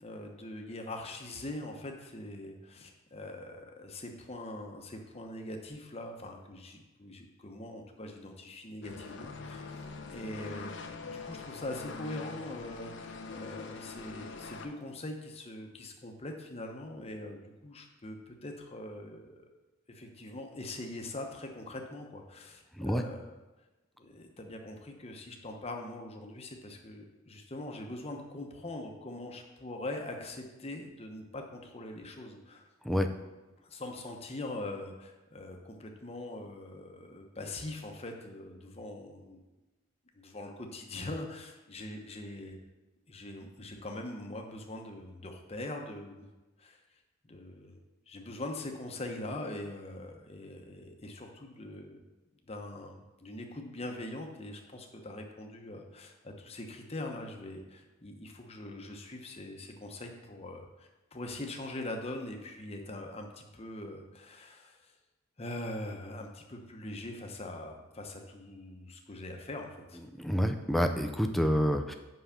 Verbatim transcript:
heu, de hiérarchiser en fait ces, heu, ces points ces points négatifs-là, enfin que j'ai que j'ai que moi en tout cas j'identifie négativement et heu, du coup je trouve ça assez cohérent, heu heu, ces ces deux conseils qui se qui se complètent finalement et heu, du coup je peux peut-être, heu, effectivement essayer ça très concrètement quoi. Ouais, Heu et tu as bien compris que si je t'en parle moi aujourd'hui, c'est parce que justement j'ai besoin de comprendre comment je pourrais accepter de ne pas contrôler les choses. ouais, Sans me sentir, heu heu, complètement, heu, passif en fait, heu, devant devant le quotidien. J'ai j'ai j'ai j'ai quand même moi besoin de de repères, de de j'ai besoin de ces conseils-là et heu et et surtout de d'un d'une écoute bienveillante et je pense que tu as répondu à à tous ces critères-là. Je vais il il faut que je je suive ces ces conseils pour, heu, pour essayer de changer la donne et puis être un un petit peu, heu heu, un petit peu plus léger face à face à tout ce que j'ai à faire, en fait. ouais. Bah, écoute, heu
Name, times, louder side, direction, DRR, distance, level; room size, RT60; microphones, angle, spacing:
voice 1, 0.0-10.7 11.0-19.5 19.9-23.3 24.0-32.7 33.6-39.4 40.1-42.6 43.1-46.3 46.6-46.8 47.2-52.0 52.5-64.9 65.4-70.0, left 1 dB, 30° left, 3 dB, 0.9 m, -42 dB
sound 1, 8.8-14.7, left 4 dB, 55° left, 0.7 m, -44 dB
voice 2, 70.2-71.9, equal, ahead, 5 dB, 0.4 m, -28 dB
5.8 x 5.6 x 6.7 m, 1.1 s
head